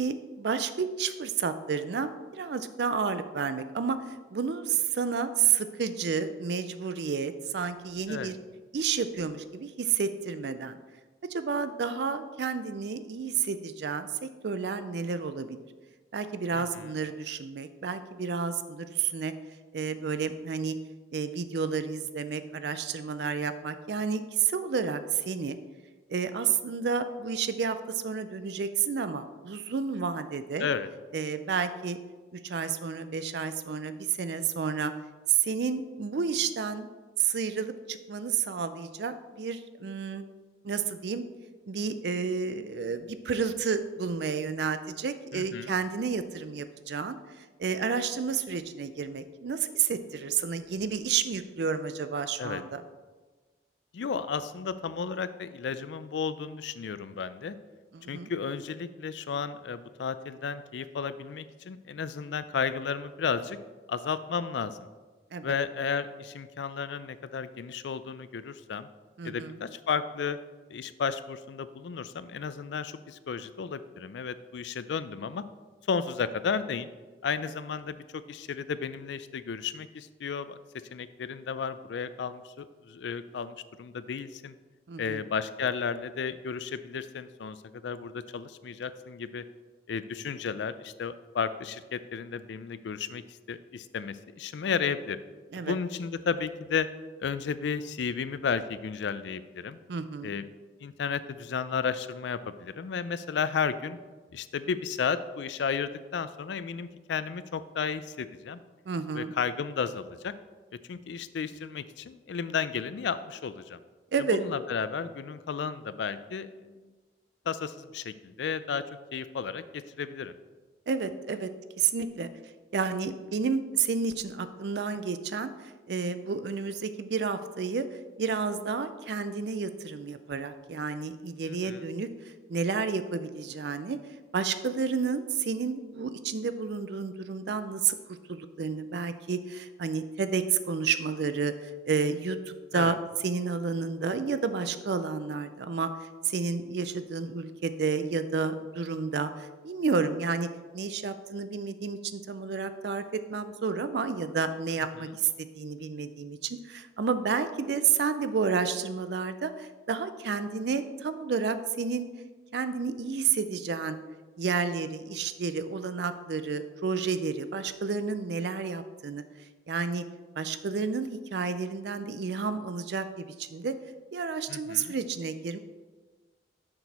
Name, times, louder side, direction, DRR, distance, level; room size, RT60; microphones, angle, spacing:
voice 1, 0.0-4.0 4.3-8.4 8.7-10.8 11.3-15.6 16.1-19.3 19.7-20.8 21.1-25.6 26.1-30.7 31.1-32.0 32.3-34.9 35.3-36.9 37.2-40.2 40.6-41.3 41.7-52.8 57.9-58.3 65.3-65.5 69.2-69.5 84.9-85.2 95.5-95.8 99.9-100.3 108.9-109.3 114.1-114.4 120.9-121.5 121.8-122.3 122.7-125.5 125.9-127.9 128.2-132.1 132.5-134.0 134.3-141.5 141.9-143.0 143.2-150.5 150.7-162.1 162.5-164.0 164.4-169.2 169.7-170.0 170.4-173.7 174.1-175.6, right 6 dB, 70° right, 12 dB, 0.4 m, -30 dB
voice 2, 16.5-16.9 30.6-30.9 45.3-45.8 52.4-52.6 53.9-57.6 58.1-63.6 63.9-64.9 65.4-68.9 69.2-70.4 70.7-75.4 75.9-76.9 77.2-80.6 80.9-84.6 85.0-87.6 87.8-89.4 89.9-93.2 93.5-95.2 95.6-96.9 97.2-99.8 100.2-100.5 100.8-104.0 104.3-108.6 109.1-110.3 110.9-113.8 114.3-116.7 117.5-118.8 119.1-120.3 131.5-131.9 142.7-143.0 155.0-155.1 174.5-174.9, left 6 dB, 85° left, 14 dB, 0.4 m, -33 dB
6.7 x 6.1 x 4.1 m, 1.3 s
head